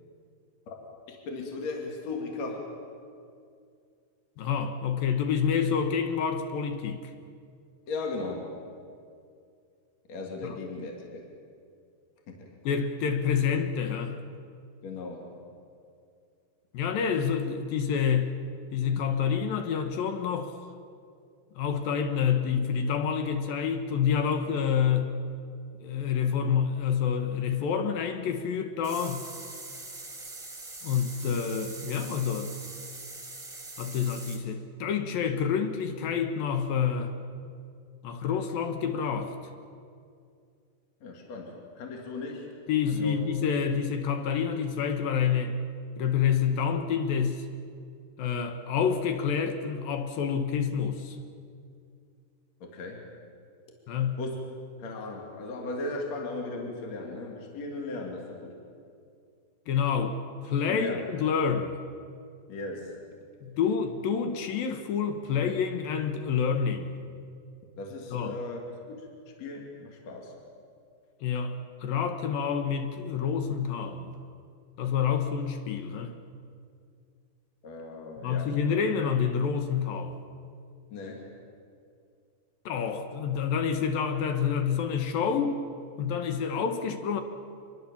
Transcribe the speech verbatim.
Ich bin nicht so der Historiker. Aha, okay, du bist mehr so Gegenwartspolitik. Ja, genau. Eher so der Gegenwärtige. Der, der Präsente, ja. Genau. Ja, ne, also diese, diese Katharina, die hat schon noch, auch da eben äh, die, für die damalige Zeit, und die hat auch äh, Reform, also Reformen eingeführt da. Und äh, ja, also hatte da diese deutsche Gründlichkeit nach, äh, nach Russland gebracht. Ja, spannend. Kannte ich so nicht. Die, die, diese, diese Katharina die Zweite war eine Repräsentantin des äh, aufgeklärten Absolutismus. Okay. Ja? Muss, keine Ahnung. Also, aber sehr, sehr spannend, auch wieder gut zu lernen. Ne? Spielen und lernen, das ist gut. Genau. Play ja. and learn. Yes. Do, do cheerful playing and learning. Das ist so. äh, gut. Spielen macht Spaß. Ja, rate mal mit Rosenthal. Das war auch so ein Spiel, ne? Äh, Mag ja. sich erinnern an den Rosenthal? Nee. Doch, dann ist er da, der hat so eine Show und dann ist er aufgesprungen.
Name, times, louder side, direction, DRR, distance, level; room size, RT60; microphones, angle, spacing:
voice 1, 1.1-2.7 7.9-8.5 10.1-11.3 12.3-12.5 14.8-15.3 41.0-42.5 42.8-43.2 52.6-53.1 54.2-54.4 54.8-58.6 60.7-61.0 62.5-62.9 67.8-68.6 68.9-70.3 77.6-78.6 80.9-81.3, left 3 dB, 45° left, 1 dB, 3.5 m, -37 dB
voice 2, 4.4-7.0 12.7-14.2 16.7-18.3 18.7-20.6 21.6-25.1 25.8-29.2 30.8-32.5 33.8-37.1 38.0-39.4 42.7-45.6 46.0-47.4 48.2-51.2 53.9-54.2 59.7-60.2 60.4-61.8 63.4-66.9 68.1-68.4 71.2-71.5 71.8-74.2 74.8-76.1 78.2-80.2 82.7-85.6 86.0-87.2, left 7 dB, 65° left, 7 dB, 2.6 m, -28 dB
sound 1, 28.8-34.4, right 2 dB, 10° right, 2.0 m, -42 dB
26.0 x 22.0 x 7.2 m, 2.4 s
omnidirectional pair, 5.0 m